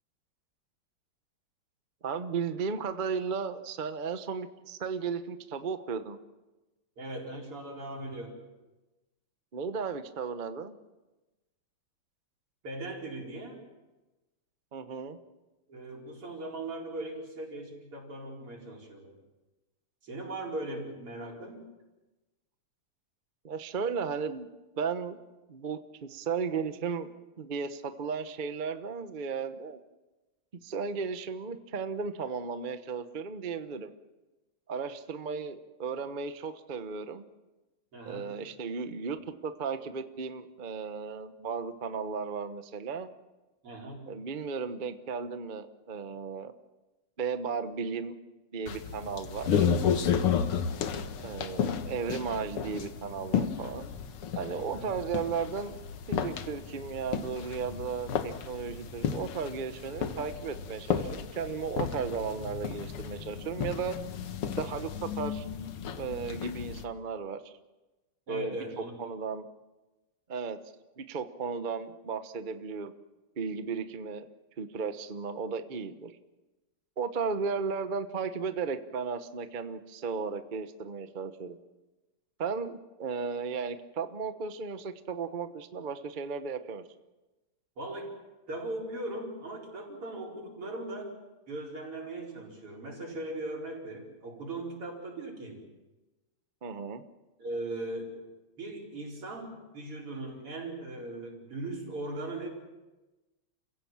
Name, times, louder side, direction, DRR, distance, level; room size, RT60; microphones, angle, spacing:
voice 1, 2.0-6.2 9.5-10.8 14.7-15.2 21.4-21.5 23.4-24.5 24.8-25.2 25.5-27.1 27.4-29.8 30.6-33.9 34.7-37.3 38.1-39.2 39.4-43.1 44.1-46.5 47.2-48.1 48.5-49.7 51.2-53.9 54.4-55.8 56.1-64.0 64.6-65.4 66.0-67.5 68.3-68.6 69.0-69.4 70.3-70.6 71.0-72.9 73.4-74.3 74.6-76.1 77.0-81.6 82.4-86.8 96.6-97.0, right 5 dB, 35° right, 9 dB, 0.8 m, -35 dB
voice 2, 7.0-8.4 12.6-13.6 15.7-19.1 20.0-21.6 37.9-38.3 43.6-44.1 54.7-55.0 68.3-69.0 87.8-88.1 88.5-91.2 91.5-95.6 97.4-98.2 98.6-102.5, right 2 dB, 90° right, -1 dB, 5.6 m, -39 dB
Quiet footsteps indoors rubber shoes, 48.7-66.8, left 7 dB, 85° left, 2.2 m, -33 dB
29.5 x 16.5 x 7.4 m, 1.1 s
omnidirectional pair, 2.4 m